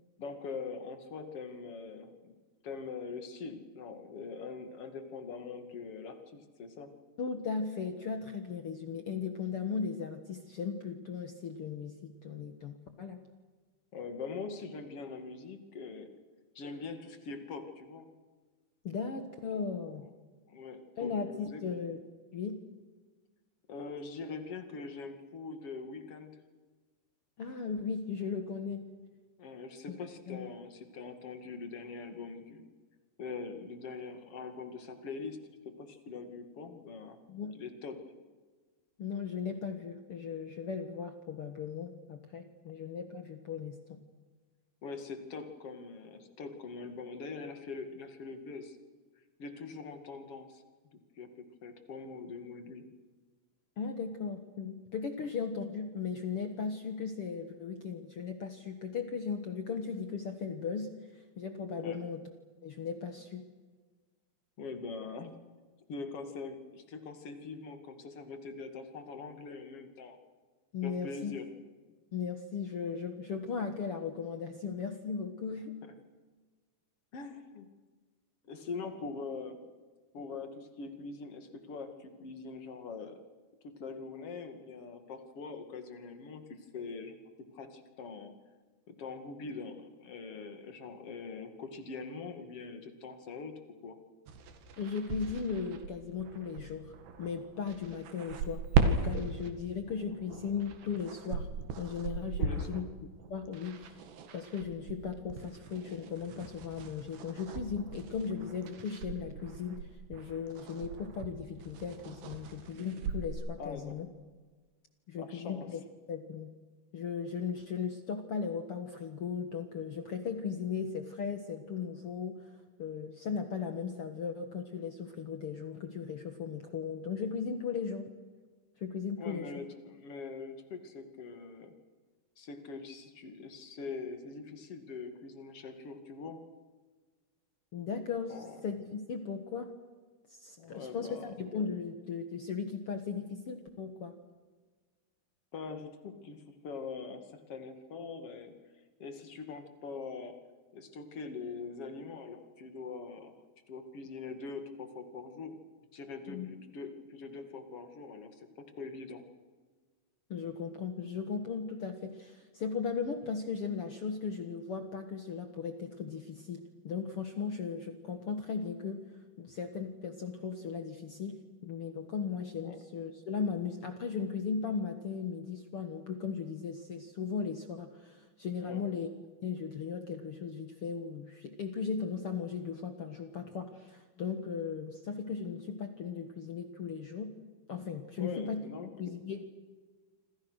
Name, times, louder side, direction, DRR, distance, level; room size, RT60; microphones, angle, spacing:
voice 1, 0.2-2.3 2.6-6.9 13.9-16.1 16.5-18.1 19.5-19.6 20.5-21.6 23.7-26.4 29.4-32.6 33.2-37.2 37.5-38.0 44.8-48.8 49.4-50.6 50.9-52.9 61.8-62.0 64.6-65.3 65.9-70.2 70.8-71.5 77.1-77.7 78.4-79.6 80.1-83.2 83.6-87.1 87.5-88.3 88.9-94.0 102.4-102.9 113.6-114.0 115.1-115.7 129.2-131.7 132.4-136.4 138.3-138.6 140.6-141.3 145.5-148.5 149.0-150.4 150.7-153.3 153.7-155.6 155.9-159.2 172.6-172.8 178.6-178.8 188.2-188.9, left 4 dB, 40° left, 7 dB, 2.6 m, -43 dB
voice 2, 7.2-13.2 18.8-20.1 21.0-22.0 22.3-22.6 27.4-28.8 29.9-30.0 30.3-30.5 37.3-37.5 39.0-44.0 53.8-62.2 62.6-63.4 70.7-71.3 72.1-75.8 94.8-96.9 97.2-101.5 101.8-102.9 103.3-104.0 104.3-114.1 115.1-115.8 116.1-116.5 116.9-128.1 128.8-129.5 137.7-139.7 140.3-144.1 156.3-156.5 160.3-169.0 169.4-179.1 179.4-187.3 187.7-188.6 189.0-189.5, left 6 dB, 70° left, 7 dB, 1.4 m, -37 dB
sound 1, 94.3-113.3, right 5 dB, 75° right, 4.0 m, -37 dB
27.0 x 27.0 x 6.4 m, 1.4 s
omnidirectional pair, 4.8 m